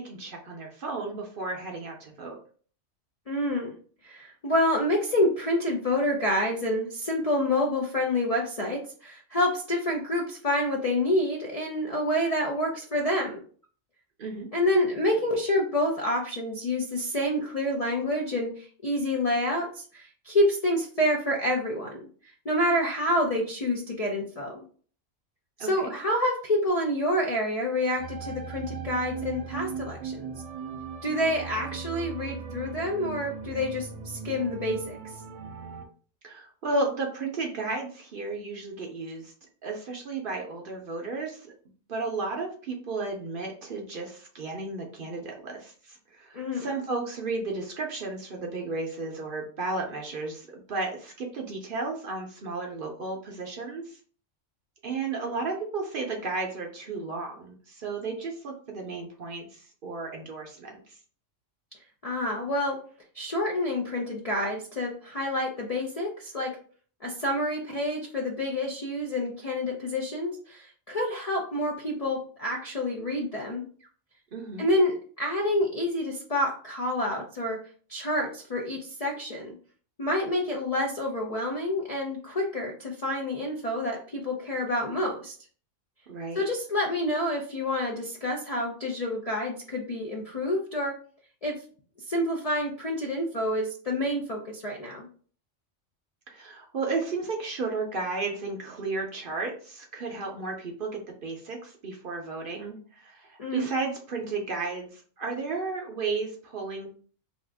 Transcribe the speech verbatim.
can check on their phone before heading out to vote. Mm. Well, mixing printed voter guides and simple mobile friendly websites helps different groups find what they need in a way that works for them. Hmm. And then making sure both options use the same clear language and easy layouts keeps things fair for everyone, no matter how they choose to get info. So, Okay. how have people in your area reacted to the printed guides in past elections? Do they actually read through them or do they just skim the basics? Well, the printed guides here usually get used, especially by older voters, but a lot of people admit to just scanning the candidate lists. Mm, Some folks read the descriptions for the big races or ballot measures, but skip the details on smaller local positions. And a lot of people say the guides are too long, so they just look for the main points or endorsements. Ah, well, shortening printed guides to highlight the basics, like a summary page for the big issues and candidate positions, could help more people actually read them. Hmm. And then adding easy to spot callouts or charts for each section might make it less overwhelming and quicker to find the info that people care about most. So Right. just let me know if you want to discuss how digital guides could be improved or if simplifying printed info is the main focus right now. Well, it seems like shorter guides and clear charts could help more people get the basics before voting. Mm. Besides printed guides, are there ways polling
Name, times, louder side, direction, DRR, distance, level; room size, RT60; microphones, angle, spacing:
voice 1, 0.0-2.4 14.2-14.5 25.6-25.9 36.2-39.3 39.6-41.5 41.9-54.0 54.8-61.0 74.3-74.6 86.1-86.4 96.3-106.9, right 3 dB, 55° right, 1 dB, 0.7 m, -33 dB
voice 2, 3.3-3.7 4.0-13.4 14.5-22.1 22.5-24.6 25.6-30.3 31.0-35.0 46.3-46.7 62.0-62.8 63.1-66.6 67.0-73.6 74.6-77.6 77.9-79.5 80.0-85.3 86.3-90.9 91.4-91.6 92.1-95.1 103.4-103.6, left 1 dB, 50° left, -1 dB, 0.4 m, -28 dB
sound 1, 28.0-35.8, right 6 dB, 80° right, 0.9 m, -38 dB
2.7 x 2.4 x 3.3 m, 0.44 s
omnidirectional pair, 1.3 m